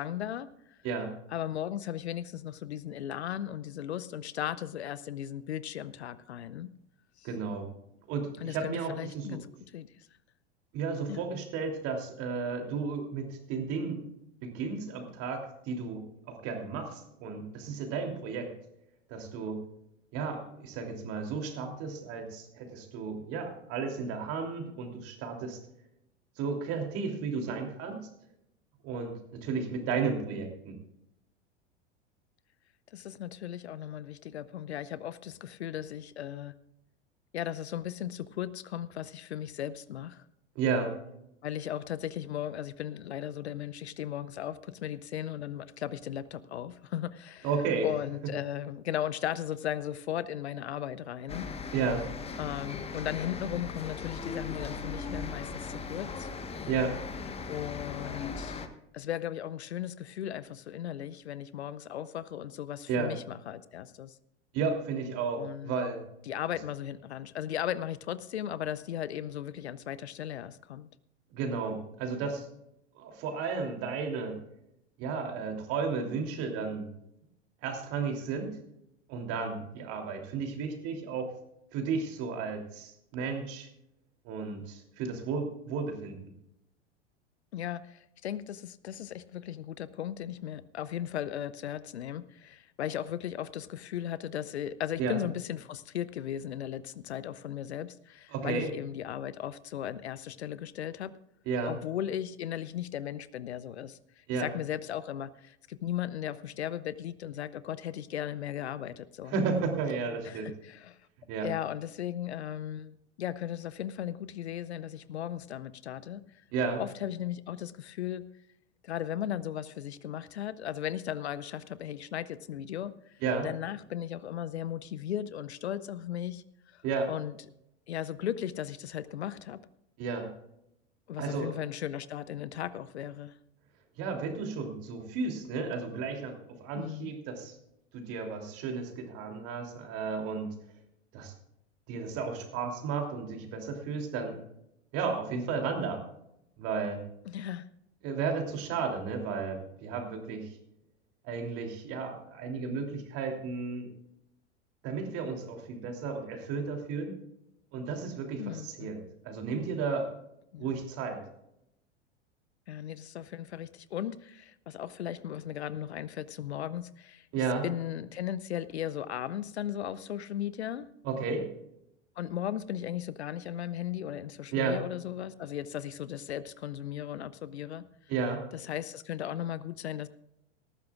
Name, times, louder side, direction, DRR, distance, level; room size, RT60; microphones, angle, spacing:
voice 1, 0.0-0.8 1.3-6.7 7.2-7.3 8.4-9.5 9.7-10.1 11.1-11.3 32.9-36.5 37.3-40.2 41.4-47.5 47.8-51.5 52.4-56.3 57.5-58.6 58.9-64.2 65.3-65.8 66.3-70.9 87.5-101.1 101.7-109.3 110.2-111.0 111.4-116.4 116.8-118.2 118.8-123.2 123.4-126.8 127.1-127.3 127.9-129.6 131.1-133.4 136.7-137.1 147.3-147.7 158.4-158.9 160.5-160.7 162.7-170.9 172.2-177.8 178.5-180.1, left 11 dB, 65° left, 17 dB, 0.7 m, -36 dB
voice 2, 7.2-7.7 8.1-9.4 10.7-14.0 14.4-18.5 19.1-19.6 20.1-25.6 26.4-28.1 28.8-30.8 40.5-40.9 47.4-47.9 51.7-52.1 56.7-56.9 62.9-63.1 64.5-66.0 71.3-72.5 73.0-74.4 75.0-76.9 77.6-78.6 79.1-81.3 81.7-83.7 84.2-86.2 95.0-95.2 98.3-98.7 101.5-101.7 104.3-104.5 109.3-110.5 111.3-111.5 116.5-116.8 123.2-123.5 126.8-127.1 130.0-130.3 131.2-131.5 134.0-137.5 137.9-140.5 141.1-141.3 141.9-144.4 144.9-146.0 146.6-147.0 148.0-150.5 151.2-153.9 154.8-157.2 157.7-160.1 160.6-161.2 167.3-167.6 171.0-171.5 174.5-174.8 178.1-178.4, right 5 dB, 40° right, 3 dB, 3.1 m, -33 dB
sound 1, 51.3-58.7, left 4 dB, 15° left, 1.3 m, -38 dB
18.5 x 14.5 x 2.4 m, 0.81 s
figure-of-eight pair, 90°, 35 cm